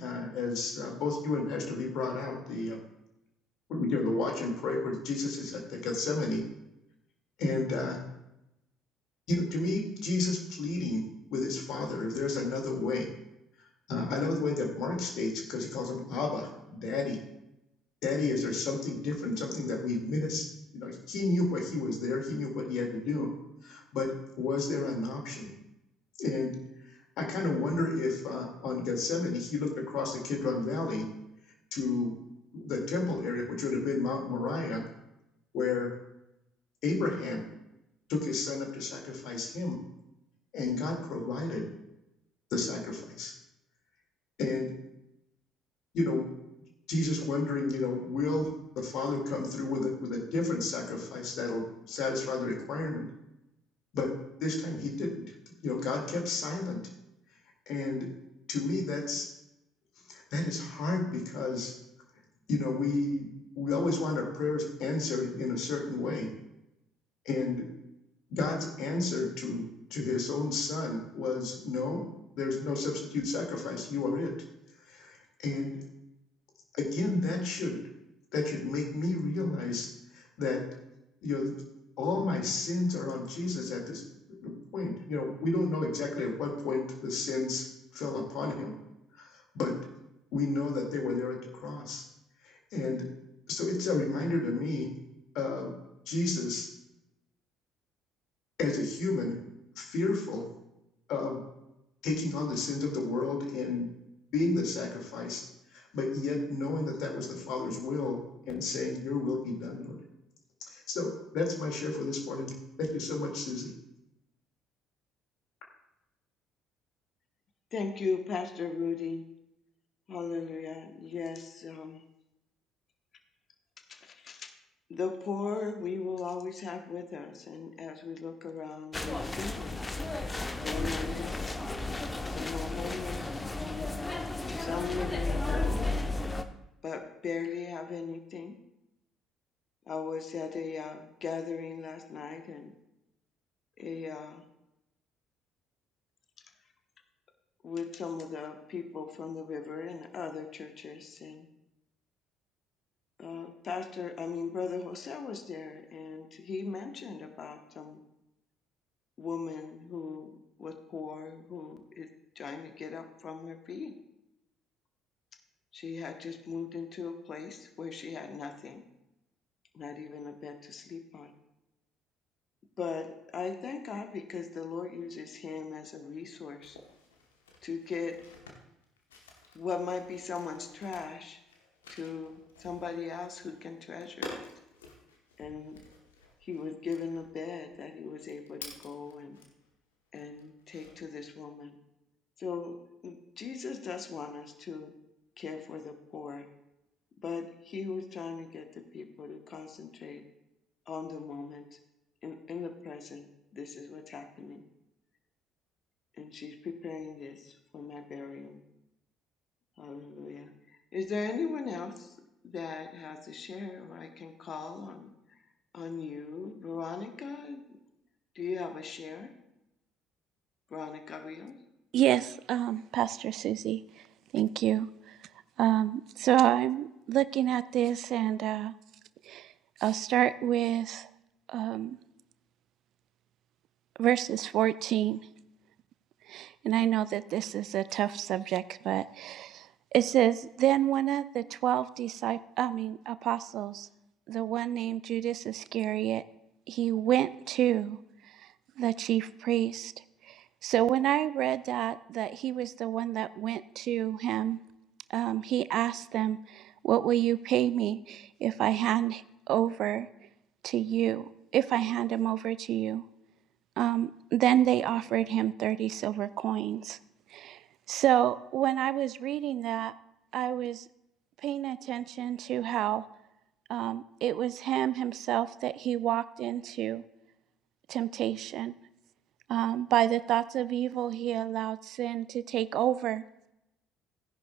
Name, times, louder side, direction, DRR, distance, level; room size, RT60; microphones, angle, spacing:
voice 1, 0.0-2.8 3.7-6.5 7.4-8.0 9.3-11.0 11.3-13.1 13.9-17.2 18.0-20.4 20.7-23.3 23.6-25.5 26.2-26.6 27.2-31.1 31.7-32.2 32.5-34.8 35.5-35.9 36.8-37.4 38.1-39.8 40.5-41.7 42.5-43.3 44.4-44.7 45.9-46.3 46.9-48.5 48.7-53.1 53.9-54.1 54.4-55.3 55.6-56.8 57.7-58.1 58.5-59.3 60.1-61.7 62.5-63.3 63.6-66.3 67.3-67.7 68.3-72.0 72.4-74.3 74.9-75.8 76.7-77.8 78.3-79.9 80.1-80.6 81.2-81.5 82.0-84.0 84.3-87.7 87.9-88.7 89.2-89.8 90.3-92.0 92.4-93.1 93.5-94.9 95.3-95.7 96.1-96.7 98.6-99.4 99.8-100.5 101.1-101.4 102.0-103.9 104.3-105.4 105.7-108.2 108.5-110.0 110.7-113.7, left 3 dB, 65° left, 2 dB, 2.2 m, -32 dB
voice 2, 117.7-119.2 120.1-122.0 123.9-124.5 124.9-129.8 130.6-131.5 132.3-133.4 134.6-135.9 136.8-138.6 139.9-142.7 143.8-144.4 147.6-151.5 153.2-158.0 159.2-162.1 162.3-164.0 165.7-168.8 169.7-171.3 172.8-176.8 177.6-178.2 179.5-181.4 181.9-184.4 185.4-185.8 186.4-189.4 190.1-191.8 192.4-192.8 193.0-194.9 195.4-196.5 197.2-200.2 200.9-201.8 202.2-204.6 206.2-208.6 209.8-210.5 210.9-212.2 212.4-215.1 215.7-217.8 218.3-219.3 220.7-221.6, left 5 dB, 45° left, 7 dB, 1.0 m, -39 dB
sound 1, 128.9-136.4, left 2 dB, 20° left, 0.9 m, -33 dB
sound 2, 176.3-189.7 190.1-191.2, left 4 dB, 85° left, 1.1 m, -50 dB
voice 3, 221.9-223.8 224.3-225.2 225.6-228.7 229.2-229.5 229.8-231.1 231.5-232.0 234.0-235.2 236.3-243.9 244.3-246.2 246.7-248.0 248.4-248.5 248.8-249.9 250.3-254.6 255.1-260.1 260.6-263.0 263.8-267.0 267.3-267.6 267.9-269.9 270.3-270.9 271.4-273.0 273.7-277.0 277.9-278.7 279.5-283.2, right 12 dB, 60° right, 17 dB, 0.3 m, -28 dB
16.0 x 10.5 x 2.3 m, 0.88 s
hypercardioid pair, 55°, 0 cm